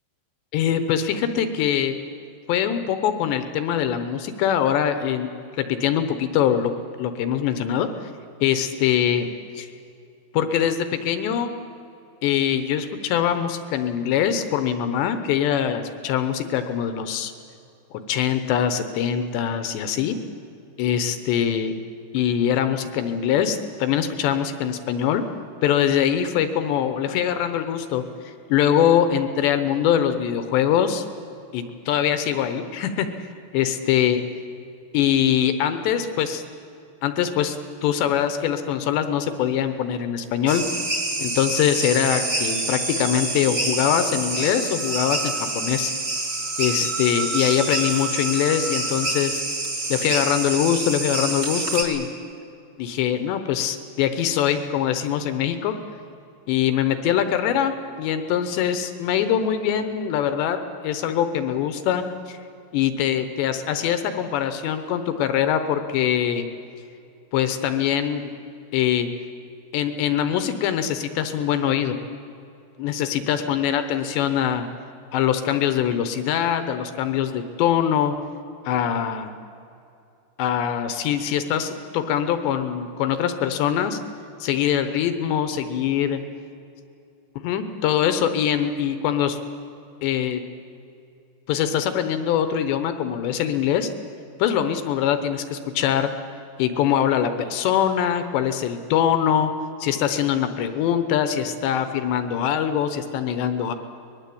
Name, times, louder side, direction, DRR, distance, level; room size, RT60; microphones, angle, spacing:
voice 1, 0.5-2.0 2.5-5.3 5.6-6.7 7.0-8.1 8.4-9.3 9.6-9.7 10.3-11.5 12.2-17.3 18.1-20.2 20.8-21.7 22.1-25.2 25.6-31.0 31.5-33.3 33.5-34.2 34.9-36.4 37.0-37.6 37.8-40.6 41.2-45.9 46.6-49.4 49.9-52.1 52.8-55.7 56.5-60.6 60.8-62.4 62.7-66.5 67.3-68.3 68.7-69.1 69.7-72.0 72.8-74.7 75.1-78.1 78.7-79.3 80.4-84.0 84.4-86.2 87.4-89.4 90.0-90.4 91.5-93.9 94.4-96.1 96.6-99.5 99.8-103.7, left 9 dB, 75° left, 9 dB, 2.9 m, -23 dB
sound 1, 40.5-51.8, right 2 dB, 25° right, 2.8 m, -27 dB
22.5 x 21.0 x 8.5 m, 2.6 s
omnidirectional pair, 5.7 m